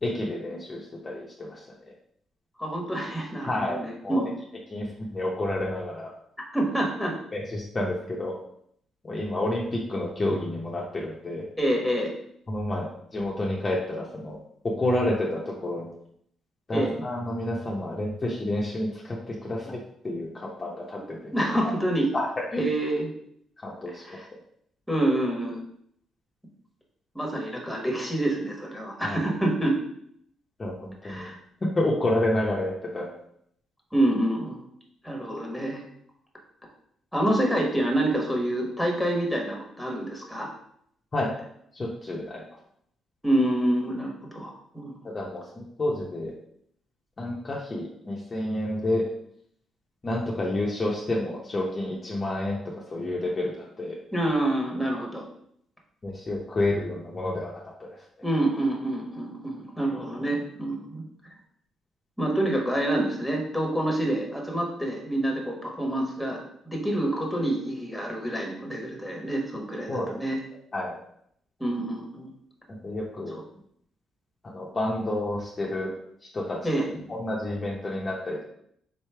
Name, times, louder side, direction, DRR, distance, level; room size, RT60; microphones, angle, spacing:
voice 1, 0.0-1.6 3.5-4.2 4.7-6.1 7.3-8.4 9.0-11.4 12.5-14.4 14.6-16.0 16.7-19.8 20.0-21.3 22.1-22.3 22.5-22.7 23.6-24.2 29.0-29.2 30.6-31.3 31.7-33.2 41.1-41.3 41.7-42.4 45.0-46.3 47.2-49.1 50.0-54.0 56.0-57.9 69.9-70.1 70.7-71.0 72.7-73.4 74.4-75.9 76.3-76.7 77.1-78.4, left 1 dB, 30° left, -3 dB, 0.7 m, -29 dB
voice 2, 2.6-4.3 6.5-7.1 11.6-12.1 16.7-16.9 21.3-22.1 22.6-23.1 23.9-24.3 24.9-25.6 27.1-29.7 31.0-31.3 33.9-34.6 35.0-35.8 37.1-40.5 43.2-45.0 54.1-55.2 58.2-61.0 62.2-70.4 71.6-72.3 76.6-76.9, right 1 dB, ahead, -1 dB, 1.2 m, -27 dB
4.0 x 3.2 x 3.3 m, 0.69 s
cardioid pair, 90°, 0 cm